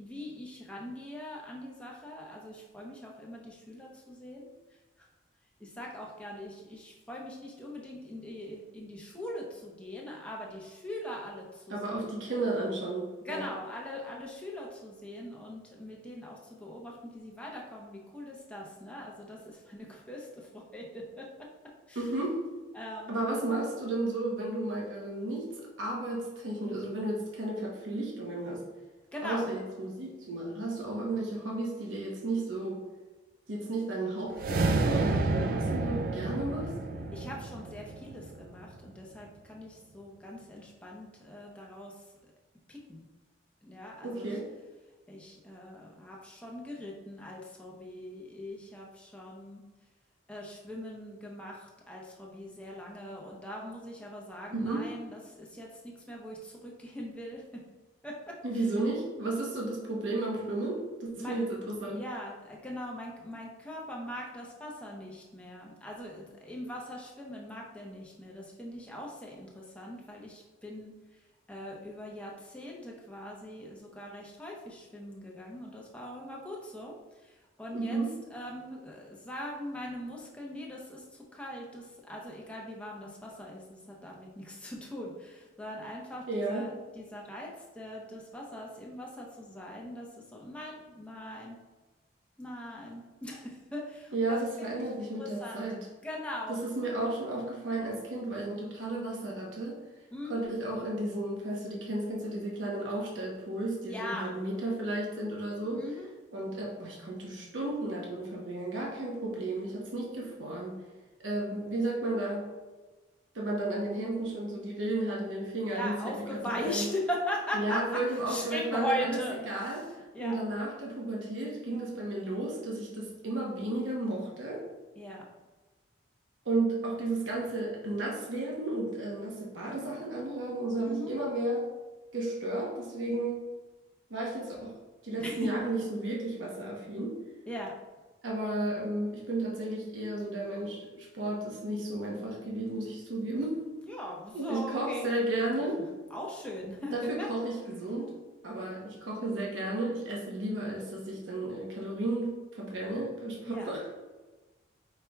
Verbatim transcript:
wie ich rangehe an die Sache. Also ich freue mich auch immer, die Schüler zu sehen. Ich sage auch gerne, ich, ich freue mich nicht unbedingt in die, in die Schule zu gehen, aber die Schüler alle zu aber sehen. Aber auch die Kinder dann schon. Genau, alle, alle Schüler zu sehen und mit denen auch zu beobachten, wie sie weiterkommen. Wie cool ist das, ne? Also das ist meine größte Freude. Mhm. ähm, aber was machst du denn so, wenn du mal äh, nichts arbeitstechnisch, also wenn du jetzt keine Verpflichtungen hast, genau. außer jetzt Musik zu machen? Hast du auch irgendwelche Hobbys, die dir jetzt nicht so, die jetzt nicht dein Haupt was du gerne machst? Ich habe schon sehr vieles gemacht und deshalb kann ich so ganz entspannt äh, daraus picken. Ja, also okay. ich, ich äh, habe schon geritten als Hobby, ich habe schon äh, Schwimmen gemacht als Hobby sehr lange und da muss ich aber sagen, mhm. nein, das ist jetzt nichts mehr, wo ich zurückgehen will. Wieso nicht? Was ist so das Problem am Schwimmen? Das ist mein, jetzt interessant. Ja, genau, mein, mein Körper mag das Wasser nicht mehr. Also im Wasser schwimmen mag der nicht mehr. Das finde ich auch sehr interessant, weil ich bin äh, über Jahrzehnte quasi sogar recht häufig schwimmen gegangen und das war auch immer gut so. Und mhm. jetzt ähm, sagen meine Muskeln, nee, das ist zu kalt. Das, also egal wie warm das Wasser ist, das hat damit nichts zu tun. Sondern einfach ja. dieser, dieser Reiz der, des Wassers, im Wasser zu sein, das ist so, nein, nein, nein. Ja, das, das verändert sich mit der Zeit. Genau. Das ist mir auch schon aufgefallen als Kind, weil ich eine totale Wasserratte mhm. konnte ich auch in diesem, falls du die kennst, kennst du diese kleinen Aufstellpools, die ja. so einen Meter vielleicht sind oder so. Mhm. Und äh, ich konnte Stunden da drin verbringen, gar kein Problem, mich hat es nicht gefroren. Ähm, wie sagt man da, wenn man dann an den Händen schon so die Rillen hat in den Fingern? Ja, aufgeweicht. Ja, wirklich aufgeweicht, war mir alles egal. Ja. Und danach der Pubertät ging das bei mir los, dass ich das immer weniger mochte. Ja. Und auch dieses ganze Nasswerden und äh, nasse Badesachen anhaben und so mhm. hat mich immer mehr gestört. Deswegen war ich jetzt auch die letzten Jahre nicht so wirklich wasseraffin. Ja. Aber ähm, ich bin tatsächlich eher so der Mensch, Sport ist nicht so mein Fachgebiet, muss ich zugeben. Ja, so, ich koche okay. sehr gerne. Auch schön. Dafür koche ich gesund, aber ich koche sehr gerne. Ich esse lieber, als dass ich dann Kalorien verbrenne beim Sport. Ja.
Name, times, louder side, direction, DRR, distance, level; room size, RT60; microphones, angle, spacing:
voice 1, 0.0-4.5 5.0-5.1 5.6-12.0 13.2-21.5 21.9-22.1 22.7-23.1 29.1-29.5 37.1-42.0 42.7-43.1 43.6-44.3 45.1-49.6 50.3-57.6 58.0-58.4 61.2-61.4 61.9-71.2 71.5-78.0 78.3-81.0 81.3-91.6 92.4-95.7 96.0-96.6 100.1-100.5 103.9-104.4 105.8-106.1 115.7-119.8 120.1-120.4 125.0-125.2 130.9-131.1 135.2-135.5 137.5-137.7 143.8-145.1 146.1-147.3 153.5-153.8, left 1 dB, 5° left, -2 dB, 0.7 m, -41 dB
voice 2, 11.7-13.4 21.9-22.4 23.1-28.6 29.2-32.8 33.5-36.7 44.0-44.5 54.5-54.8 58.4-62.0 77.7-78.1 86.3-86.7 94.1-95.8 96.5-99.8 100.3-105.8 106.3-110.8 111.2-112.4 113.3-116.9 117.5-119.8 120.2-124.6 126.4-131.7 132.1-133.4 134.1-134.7 135.0-137.1 138.2-143.5 144.3-145.8 146.9-148.1 148.4-153.8, right 2 dB, 90° right, -2 dB, 0.9 m, -33 dB
sound 1, 34.3-38.7, right 3 dB, 50° right, 0.3 m, -30 dB
4.9 x 4.5 x 2.3 m, 1.2 s
head